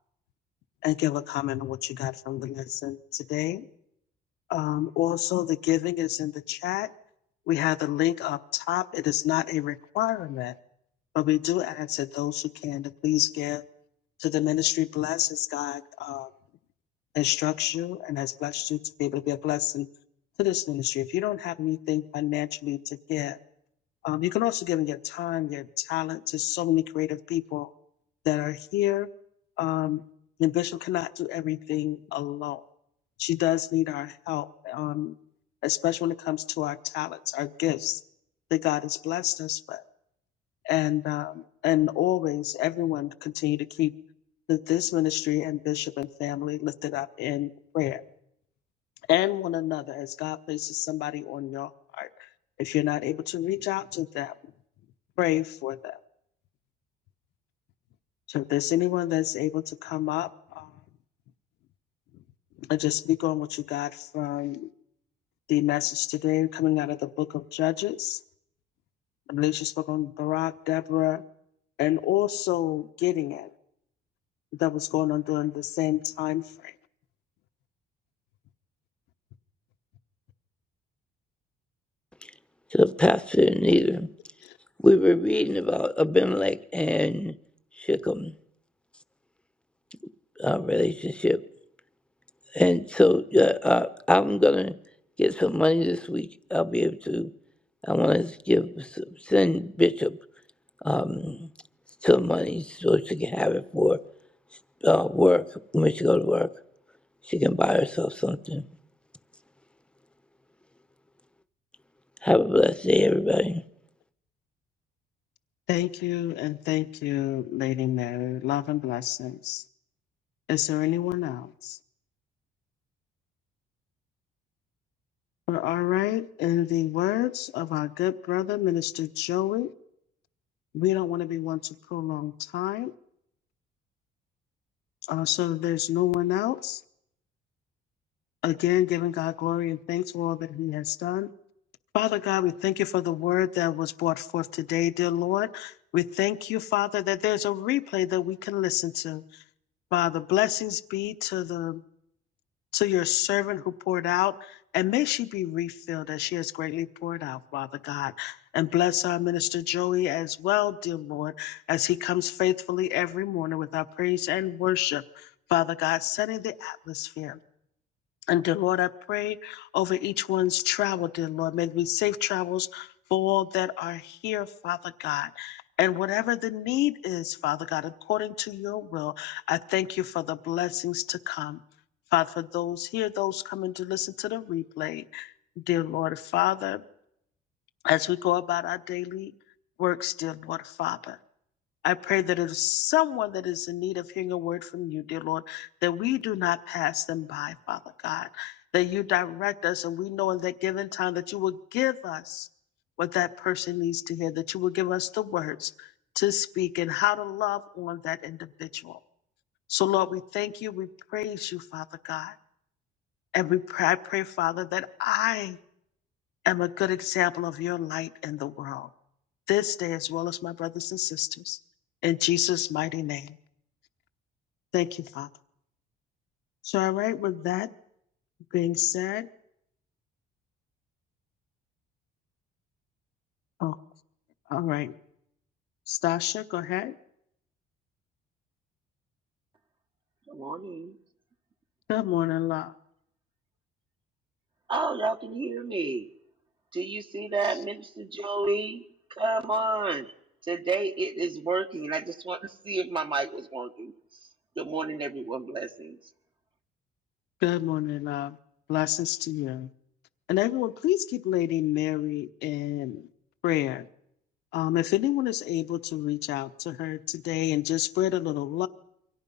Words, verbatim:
and give a comment on what you got from the lesson today. Um, also, the giving is in the chat. We have the link up top. It is not a requirement, but we do ask that those who can to please give to the ministry. Bless as God uh, instructs you and has blessed you to be able to be a blessing to this ministry. If you don't have anything financially to give, um, you can also give in your time, your talent to so many creative people that are here. Um, and Bishop cannot do everything alone. She does need our help, um, especially when it comes to our talents, our gifts that God has blessed us with. And um, and always, everyone continue to keep the, this ministry and Bishop and family lifted up in prayer, and one another as God places somebody on your heart. If you're not able to reach out to them, pray for them. So if there's anyone that's able to come up um, and just speak on what you got from the message today, coming out of the book of Judges. I believe she spoke on Barak, Deborah, and also Gideon that was going on during the same time frame. So, Pastor Anita, we were reading about Abimelech and Shechem, our relationship. And so uh, uh, I'm going to get some money this week. I'll be able to, I want to give, send Bishop um, some money so she can have it for uh, work. When she goes to work, she can buy herself something. Have a blessed day, everybody. Thank you, and thank you, Lady Mary. Love and blessings. Is there anyone else? Well, all right, in the words of our good brother, Minister Joey, we don't want to be one to prolong time. Uh, so there's no one else. Again, giving God glory and thanks for all that he has done. Father God, we thank you for the word that was brought forth today, dear Lord. We thank you, Father, that there's a replay that we can listen to. Father, blessings be to the to your servant who poured out, and may she be refilled as she has greatly poured out, Father God. And bless our minister Joey as well, dear Lord, as he comes faithfully every morning with our praise and worship, Father God, setting the atmosphere. And dear Lord, I pray over each one's travel, dear Lord. May it be safe travels for all that are here, Father God. And whatever the need is, Father God, according to your will, I thank you for the blessings to come. Father, for those here, those coming to listen to the replay, dear Lord, Father, as we go about our daily works, dear Lord, Father. I pray that it is someone that is in need of hearing a word from you, dear Lord, that we do not pass them by, Father God, that you direct us, and we know in that given time that you will give us what that person needs to hear, that you will give us the words to speak and how to love on that individual. So, Lord, we thank you, we praise you, Father God, and we pray, I pray, Father, that I am a good example of your light in the world this day, as well as my brothers and sisters. In Jesus' mighty name. Thank you, Father. So, all right, with that being said, oh, all right. Stasha, go ahead. Good morning. Good morning, love. Oh, y'all can hear me. Do you see that, Minister Joey? Come on. Today it is working. I just want to see if my mic was working. Good morning, everyone. Blessings. Good morning, love. Blessings to you. And everyone, please keep Lady Mary in prayer. Um, if anyone is able to reach out to her today and just spread a little love,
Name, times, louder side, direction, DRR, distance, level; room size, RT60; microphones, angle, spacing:
voice 1, 0.8-3.7 4.5-6.9 7.5-10.6 11.1-13.6 14.2-16.3 17.1-19.9 20.4-23.4 24.0-27.7 28.2-29.1 29.6-30.0 30.4-32.6 33.2-35.2 35.6-38.0 38.5-39.8 40.6-43.9 44.5-48.0 49.1-51.7 52.0-52.3 52.6-54.3 55.2-56.0 58.3-60.7 62.6-64.7 65.5-68.2 69.3-71.2 71.8-73.5 74.6-76.7 115.7-119.6 120.5-121.8 125.5-129.7 130.7-132.9 135.1-136.8 138.4-141.3 141.9-149.4 149.9-151.8 152.7-167.4 168.3-181.6 182.1-186.8 187.8-189.3 189.8-191.2 191.8-202.5 203.0-205.9 206.1-209.0 209.7-212.4 213.3-215.6 216.4-218.9 219.5-221.6 222.0-223.4 224.7-225.3 226.6-227.7 228.5-229.3 233.6-233.8 234.5-234.9 235.9-236.9 241.9-242.7 257.4-258.4 258.7-259.7 260.3-263.1 263.4-263.9 264.5-268.7, left 15 dB, 80° left, 10 dB, 1.1 m, -28 dB
voice 2, 82.7-84.1 84.8-87.4 87.7-88.3 90.4-91.4 92.5-94.8 95.2-97.3 97.8-100.2 100.8-101.5 102.0-104.0 104.8-106.5 107.2-108.7 112.2-113.6, left 1 dB, 5° left, 14 dB, 1.1 m, -23 dB
voice 3, 240.3-241.0 244.7-246.1 246.7-248.8 249.1-250.1 250.4-253.9 254.6-256.0, right 3 dB, 30° right, 6 dB, 1.6 m, -30 dB
28.5 x 24.0 x 5.6 m, 0.75 s
cardioid pair, 110°, 17 cm